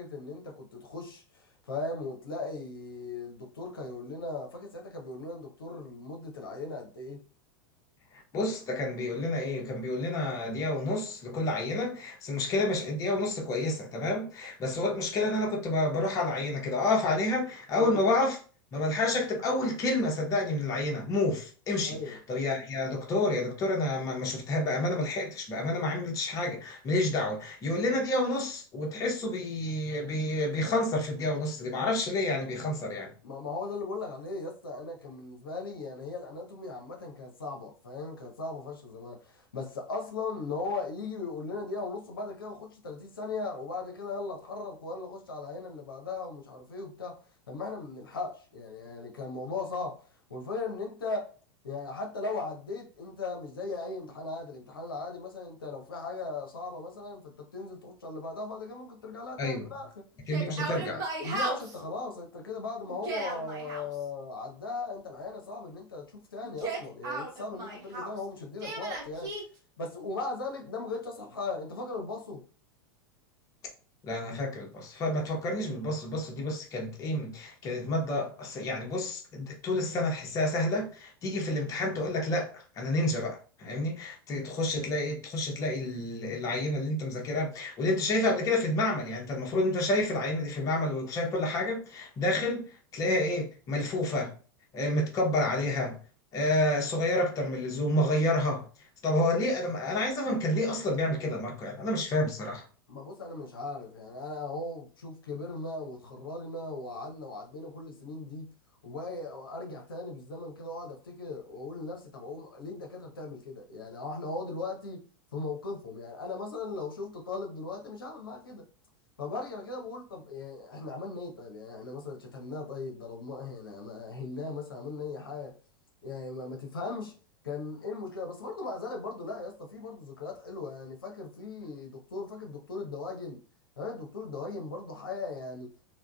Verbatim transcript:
ان انت كنت تخش فاهم وتلاقي الدكتور كان يقول لنا، فاكر ساعتها كان بيقول لنا الدكتور مدة العينة قد ايه؟ بص، ده كان بيقول لنا ايه؟ كان بيقول لنا دقيقة ونص لكل عينة. بس المشكلة مش الدقيقة ونص كويسة تمام، بس هو المشكلة ان انا كنت ب- بروح على العينة كده اقف عليها، اول ما بقف ما بلحقش اكتب اول كلمة صدقني من العينة، موف امشي. ايوه. طب يا يا دكتور يا دكتور انا ما ما شفتها بأمانة، ما لحقتش بأمانة، ما عملتش حاجة، ماليش دعوة. يقول لنا دقيقة ونص وتحسه بي بي بيخنصر في الدقيقة ونص دي، معرفش ليه يعني بيخنصر يعني. ما ما هو ده اللي بقول لك عليه يا اسطى. انا كان بالنسبه لي يعني هي الاناتومي عامه كانت صعبه فاهم، كانت صعبه فشخ زمان. بس اصلا ان هو يجي ويقول لنا دقيقه ونص وبعد كده ما خدش ثلاثين ثانيه وبعد كده يلا اتحرك ويلا خش على العينه اللي بعدها ومش عارف ايه وبتاع. طب ما احنا ما بنلحقش يعني، يعني كان الموضوع صعب. والفكره ان انت يعني حتى لو عديت انت مش زي اي امتحان عادي. الامتحان العادي مثلا انت لو في حاجه صعبه مثلا فانت بتنزل تخش على اللي بعدها وبعد كده ممكن ترجع لها تاني في ايوه، الاخر. اكيد Get مش out of هترجع. my دي يا باشا انت house! خلاص انت كده بعد ما هو Get out of my house! عداها انت العيانة صعب ان انت تشوف تاني اصلا. Get يعني انت out صعب of ان انت my ترجع تاني، هو house! مش هيديلك Damn it, وقت يعني. Akik! بس ومع ذلك ده ما كانتش اصعب حاجه. انت فاكر الباصو؟ لا انا فاكر الباص، فما تفكرنيش بالباص. الباص دي بص كانت ايه؟ كانت ماده أص- يعني بص طول السنه تحسها سهله، تيجي في الامتحان تقول لك لا انا نينجا بقى، فاهمني؟ ت- تخش تلاقي تخش تلاقي ال- العينه اللي انت مذاكرها واللي انت شايفها قبل كده في المعمل. يعني انت المفروض انت شايف العينه دي في المعمل وشايف كل حاجه، داخل تلاقيها ايه؟ ملفوفه، آه، متكبر عليها، آه، صغيره اكتر من اللزوم، مغيرها. طب هو ليه؟ انا انا عايز افهم كان ليه اصلا بيعمل كده ماركو، يعني انا مش فاهم الصراحه. ما بص انا مش عارف يعني. انا اهو شوف كبرنا واتخرجنا وقعدنا وعدينا كل السنين دي وباقي ارجع تاني بالزمن كده واقعد افتكر واقول لنفسي طب هو ليه الدكاتره بتعمل كده؟ يعني هو احنا اهو دلوقتي في موقفهم. يعني انا مثلا لو شفت طالب دلوقتي مش هعمل معاه كده. فبرجع كده بقول طب يعني احنا عملنا ايه؟ طيب يعني احنا مثلا شتمناه؟ طيب ضربناه هنا؟ ما اهناه مثلا؟ عملنا اي حاجه؟ يعني ما, ما تفهمش كان ايه المشكله. بس برضه مع ذلك برضه لا يا اسطى في برضه ذكريات حلوه. يعني فاكر في دكتور، فاكر دكتور الدواجن؟ ها دكتور الدواجن برضه حاجه يعني.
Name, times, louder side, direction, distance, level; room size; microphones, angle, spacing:
voice 1, 0.0-7.2 17.8-18.0 21.9-22.2 33.2-47.2 47.5-50.0 50.3-51.3 51.6-60.0 60.4-60.6 61.2-69.3 69.8-72.4 102.9-108.5 108.8-115.0 115.3-118.6 119.2-125.5 126.0-127.1 127.4-133.4 133.8-135.7, left 3 dB, 70° left, 0.7 m, -38 dB
voice 2, 8.3-18.4 18.7-33.1 59.4-59.7 60.3-61.0 74.0-94.3 94.7-96.0 96.3-98.7 99.0-102.6, left 2 dB, 25° left, 0.8 m, -29 dB
Yell, 60.2-61.8 62.9-63.9 66.4-68.2 68.6-69.4, right 2 dB, 30° right, 1.1 m, -35 dB
3.5 x 2.2 x 2.2 m
figure-of-eight pair, 90°, 12 cm